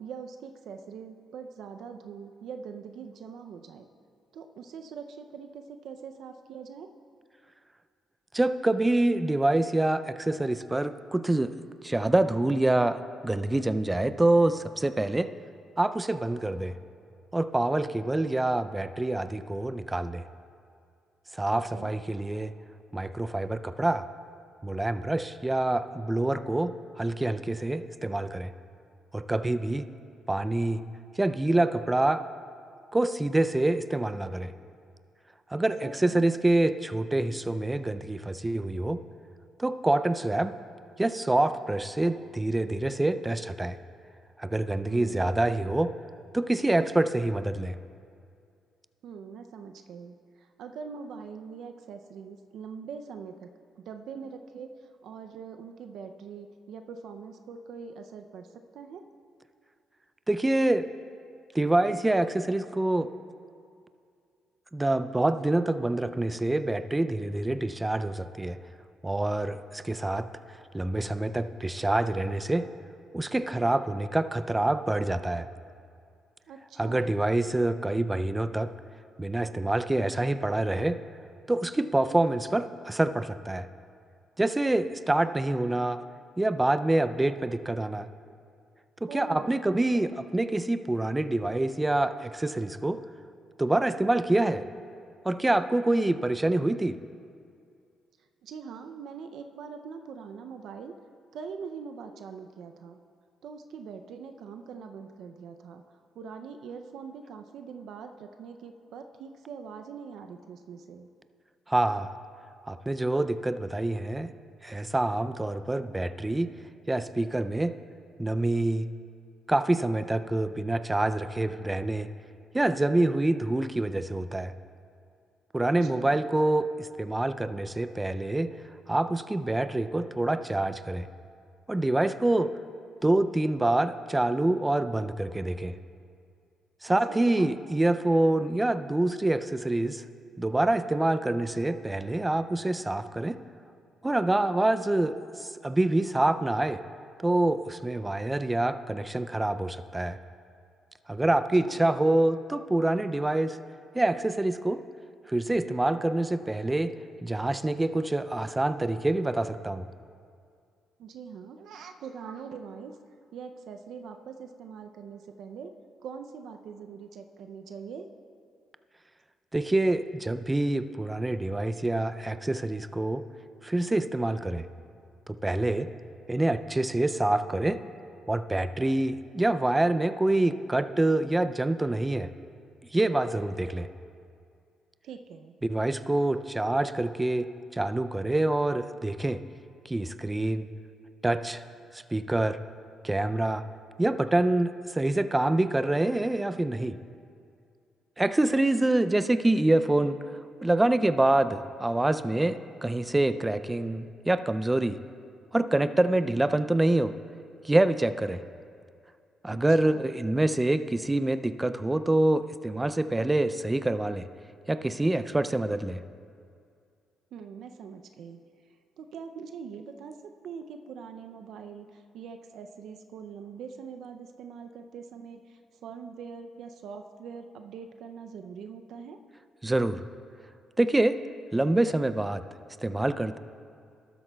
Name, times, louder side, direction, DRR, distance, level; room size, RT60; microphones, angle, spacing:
voice 1, 0.0-3.9 4.3-6.9 21.5-21.9 35.6-36.2 44.8-45.3 49.0-53.5 53.8-59.0 76.5-77.2 89.1-89.6 98.4-100.9 101.3-103.0 103.4-105.8 106.2-111.1 125.6-126.3 136.9-137.5 151.3-151.9 161.0-162.9 163.3-165.7 166.0-168.0 185.0-185.6 209.5-210.1 217.3-218.4 219.0-220.2 220.4-229.2, right 6 dB, 75° right, 6 dB, 0.4 m, -43 dB
voice 2, 8.3-11.6 11.8-15.3 15.8-16.8 17.3-20.2 21.3-22.5 22.9-24.1 24.6-28.5 29.1-29.9 30.3-30.8 31.2-32.3 32.9-34.5 35.5-39.0 39.6-40.6 41.0-43.8 44.4-45.9 46.3-47.8 60.3-60.9 61.5-63.1 64.7-68.6 69.0-70.3 70.7-72.7 73.1-75.5 76.8-78.7 79.2-81.0 81.5-83.7 84.4-86.0 86.4-88.1 89.0-93.0 93.6-94.7 95.2-97.0 111.7-112.1 112.7-114.3 114.6-116.5 116.9-117.7 118.2-118.9 119.5-122.1 122.5-124.5 125.5-128.5 128.9-131.1 131.7-132.5 133.0-135.7 136.8-140.0 140.4-143.4 144.0-146.8 147.2-150.2 151.1-153.6 153.9-154.8 155.3-156.9 157.2-159.9 169.5-173.3 173.6-174.7 175.3-175.9 176.3-177.8 178.3-182.3 182.9-183.9 185.6-189.4 189.9-190.7 191.2-191.6 191.9-192.6 193.0-193.6 194.0-197.0 198.2-205.0 205.5-207.2 207.6-208.4 209.4-214.3 214.7-216.0 229.6-230.0 230.8-231.2 231.5-232.4 232.8-233.4, right 2 dB, 15° right, 11 dB, 0.4 m, -26 dB
12.5 x 12.0 x 2.3 m, 2.3 s
cardioid pair, 90°, 0 cm